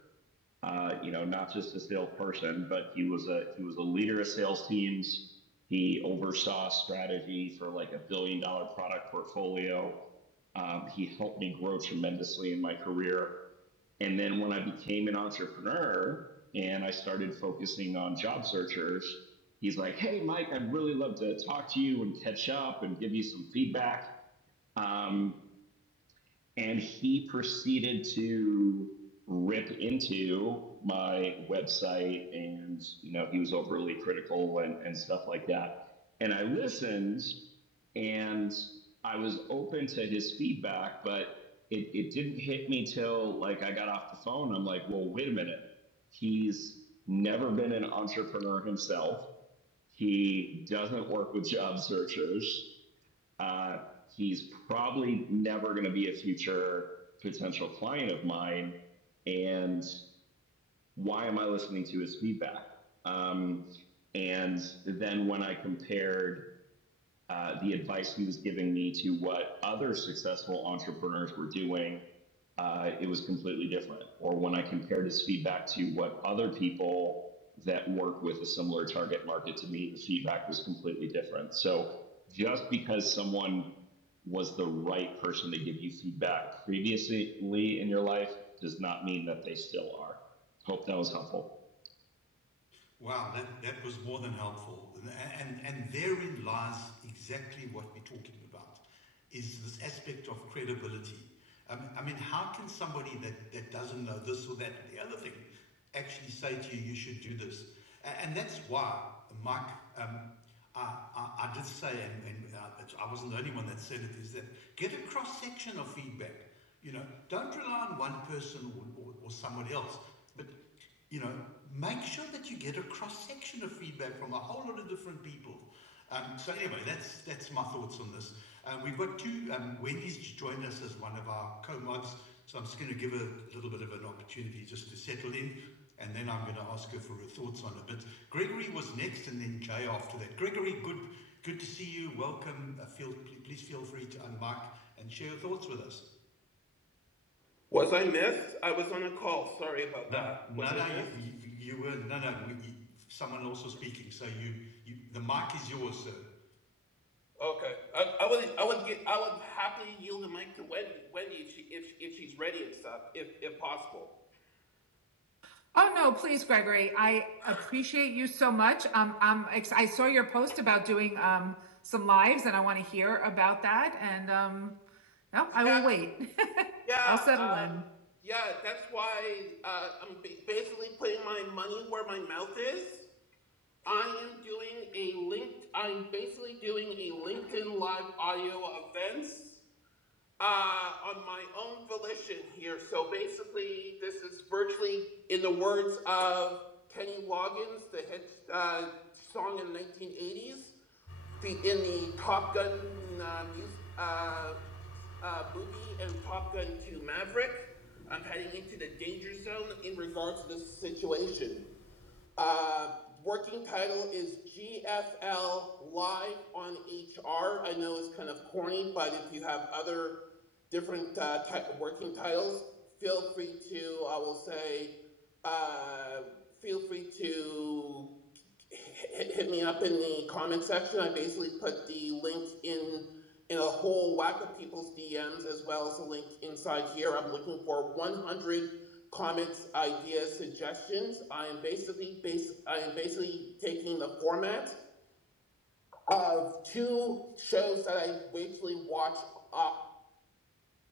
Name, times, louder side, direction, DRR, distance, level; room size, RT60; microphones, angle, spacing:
voice 1, 0.6-5.2 5.7-9.9 10.5-13.3 14.0-16.2 16.5-19.2 19.6-24.1 24.8-25.3 26.6-28.9 29.3-35.7 36.2-37.3 37.9-38.7 39.0-41.3 41.7-45.6 46.1-46.7 47.1-49.2 50.0-52.6 53.4-53.8 54.1-56.8 57.2-58.7 59.3-60.0 61.0-62.6 63.0-63.8 64.1-66.4 67.3-72.0 72.6-77.2 77.6-81.9 82.3-83.6 84.2-88.4 88.6-90.2 90.6-91.4, right 2 dB, 35° right, 8 dB, 1.4 m, -34 dB
voice 2, 92.7-110.2 110.7-120.5 121.1-121.4 121.6-135.7 136.0-146.0 150.1-156.2, left 2 dB, 30° left, 5 dB, 4.6 m, -41 dB
voice 3, 147.7-151.0 157.4-164.1 167.4-167.6 175.6-175.8 176.9-177.7 178.2-183.0 183.8-189.6 190.4-195.0 195.3-196.6 196.9-200.7 201.4-204.6 205.2-207.5 208.0-211.6 212.4-220.1 220.7-222.6 223.0-224.9 225.4-226.3 226.6-228.1 228.7-233.0 233.5-244.7 246.1-249.3 249.5-249.7, left 1 dB, 10° left, 6 dB, 3.0 m, -35 dB
voice 4, 165.7-171.5 171.9-174.7 175.3-176.1 176.4-176.7 177.1-177.8, right 4 dB, 65° right, 11 dB, 1.3 m, -28 dB
external harddrive start+stop, 201.1-212.3, right 2 dB, 60° left, 6.1 m, -48 dB
26.0 x 24.0 x 5.2 m, 0.87 s
head